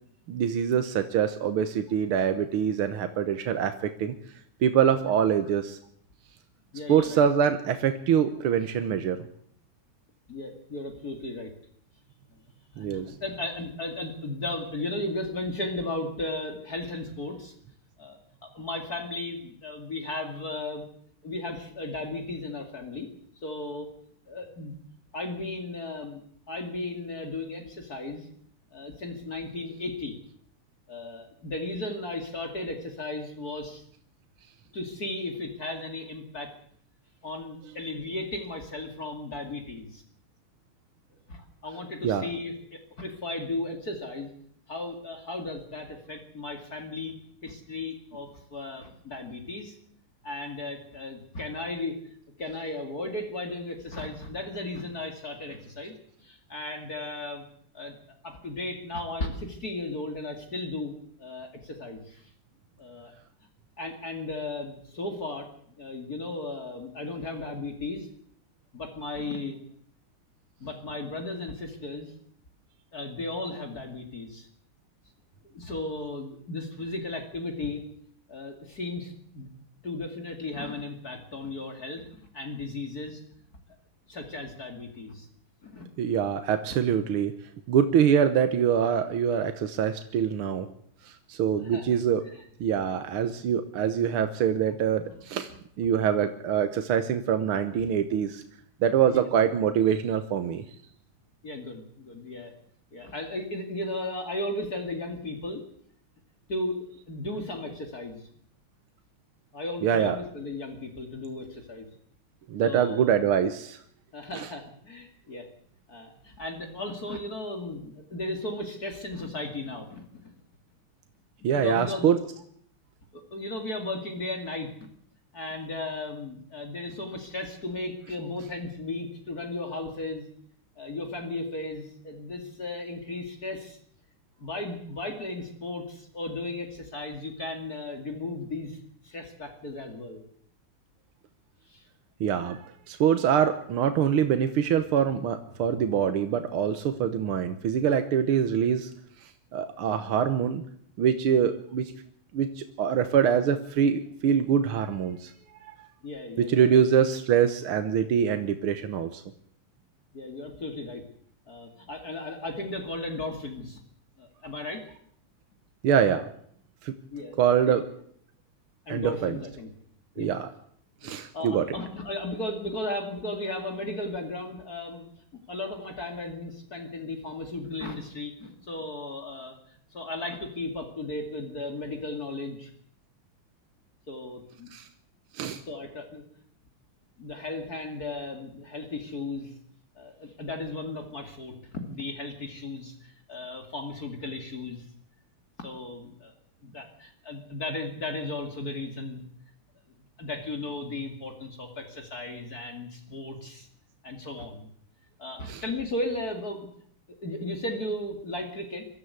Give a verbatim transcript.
Diseases such as obesity, diabetes, and hypertension affecting people of all ages. Yeah, Sports you're right. serves an effective prevention measure. Yeah, you're absolutely right. Yes. And, and, and, and the, you know, you just mentioned about uh, health and sports. Uh, my family, uh, we have uh, we have uh, diabetes in our family. So uh, I've been um, I've been uh, doing exercise uh, since nineteen eighty. Uh, the reason I started exercise was to see if it has any impact on alleviating myself from diabetes. I wanted to Yeah. see if, if I do exercise, how uh, how does that affect my family history of uh, diabetes, and uh, uh, can I can I avoid it by doing exercise? That is the reason I started exercise, and uh, uh, up to date now I'm sixty years old and I still do uh, exercise. Uh, and and uh, so far, uh, you know, uh, I don't have diabetes, but my but my brothers and sisters, uh, they all have diabetes. So this physical activity uh, seems to definitely have an impact on your health and diseases uh, such as diabetes. Yeah, absolutely. Good to hear that you are you are exercised till now. So, which is uh, yeah, as you as you have said that uh, you have uh, exercising from nineteen eighties. That was a Yeah, quite motivational for me. yeah, good, good, yeah, yeah. I, I, you know, I always tell the young people to do some exercise. I, al- Yeah, I yeah, always tell the young people to do exercise. that are good So advice. yeah, uh, and also, you know, there is so much stress in society now. You Yeah, know, yeah, because sports. you know we are working day and night, and um, uh, there is so much stress to make uh, both ends meet, to run your houses, uh, your family affairs. Uh, this uh, increased stress, by by playing sports or doing exercise, you can uh, remove these stress factors as well. Yeah, sports are not only beneficial for m- for the body but also for the mind. Physical activities release uh, a hormone which uh, which which are referred as a free feel good hormones, Yeah, yeah, which you're right. reduces stress, anxiety, and depression also. Yeah, you're absolutely right. Uh, I, I, I think they're called endorphins. Uh, am I right? Yeah, yeah, F- Yeah, called uh, endorphins, I endorphins. think. Yeah. Yeah, Uh, you got um, it. um, uh, because because I have because we have a medical background, um, a lot of my time has been spent in the pharmaceutical industry. So uh, so I like to keep up to date with the medical knowledge. So so I try, the health and um, health issues. Uh, that is one of my forte. The health issues, uh, pharmaceutical issues. So uh, that uh, that is that is also the reason that you know the importance of exercise and sports and so on. Uh, tell me, Sohail, uh, you you said you like cricket.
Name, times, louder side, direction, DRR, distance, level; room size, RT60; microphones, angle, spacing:
voice 1, 0.3-4.1 4.6-5.8 6.9-9.2 12.8-13.1 42.0-42.3 86.0-87.3 87.7-90.7 91.3-92.2 92.6-95.5 95.8-98.4 98.8-100.7 109.8-110.2 112.5-113.8 121.4-122.2 142.2-148.9 149.5-150.6 151.0-151.9 152.3-155.3 155.6-155.7 156.4-159.2 165.8-166.2 166.8-166.9 167.4-167.8 168.9-169.4 170.2-170.5 171.0-171.6 184.7-184.9 185.3-185.6 205.5-205.6, right 8 dB, 80° right, 8 dB, 2.0 m, -24 dB
voice 2, 6.7-7.2 10.3-11.5 12.3-12.4 12.8-17.5 18.0-20.9 21.2-23.1 23.4-23.9 24.3-24.7 25.1-26.2 26.5-28.3 28.7-30.2 30.9-33.8 34.7-36.5 37.2-40.0 41.3-44.3 44.7-47.2 47.4-49.7 50.2-52.1 52.4-55.9 56.2-57.4 57.7-57.9 58.2-60.9 61.2-62.3 62.8-63.1 63.8-65.5 65.8-68.1 68.7-69.6 70.6-72.1 72.9-74.5 75.4-77.8 78.3-79.5 79.8-83.2 84.1-85.3 85.6-85.9 91.6-91.9 92.2-92.4 95.0-95.2 97.8-97.9 99.1-99.2 101.4-102.5 102.9-105.6 106.5-108.3 109.5-111.9 112.6-113.1 114.1-115.5 115.9-120.3 121.4-122.2 123.1-124.7 125.3-130.3 130.8-133.8 134.4-138.8 139.0-140.2 141.7-141.8 156.0-156.8 160.1-161.0 161.5-163.8 164.2-164.8 167.1-167.3 167.7-167.8 168.9-169.7 170.2-170.3 171.0-175.1 175.5-182.7 184.1-184.7 185.5-186.2 187.2-189.5 189.9-194.9 195.6-196.3 196.6-199.2 200.2-203.7 204.0-204.7 205.2-206.6 207.1-208.9, left 2 dB, 45° left, 4 dB, 2.9 m, -35 dB
23.0 x 14.0 x 8.1 m, 0.63 s
omnidirectional pair, 2.3 m